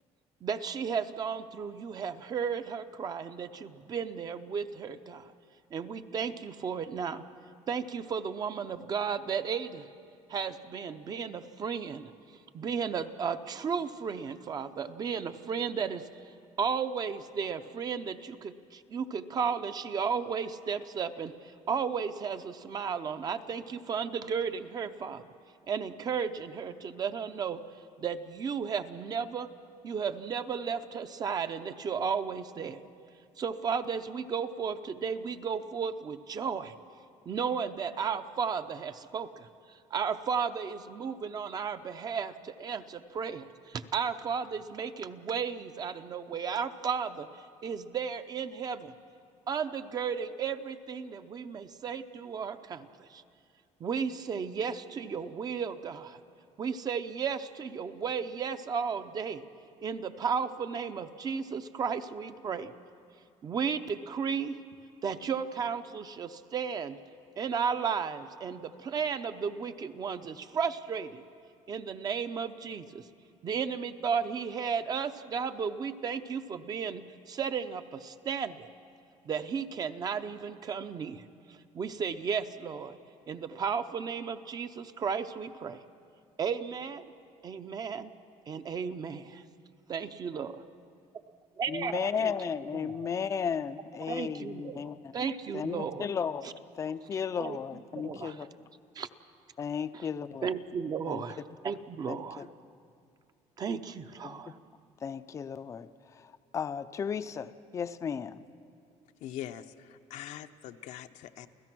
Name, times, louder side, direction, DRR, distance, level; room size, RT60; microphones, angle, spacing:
voice 1, 0.4-5.3 5.7-7.2 7.7-9.9 10.3-12.1 12.5-16.1 16.6-25.3 25.7-27.6 28.0-29.5 29.8-32.8 33.4-36.7 37.3-47.3 47.6-48.9 49.5-53.2 53.8-56.2 56.6-59.4 59.8-62.7 63.4-64.6 65.0-67.0 67.4-71.2 71.7-73.1 73.4-78.7 79.2-83.0 83.3-85.8 86.4-87.0 87.4-88.1 88.5-89.4 89.9-90.5 91.6-92.3 92.7-92.9 94.1-94.8 95.1-96.0 96.4-96.5 97.4-97.6 97.9-98.3 99.0-99.1 99.9-100.0 100.4-102.5 103.6-104.6, right 6 dB, 30° right, 10 dB, 0.7 m, -34 dB
voice 2, 91.7-95.1 95.5-98.5 99.6-100.5 101.1-101.2 102.1-102.5 104.2-104.5 105.0-108.5, left 7 dB, 25° left, 12 dB, 0.5 m, -35 dB
voice 3, 109.2-111.5, left 11 dB, 75° left, 8 dB, 0.8 m, -42 dB
30.0 x 16.0 x 6.1 m, 2.4 s
cardioid pair, 165°, 12 cm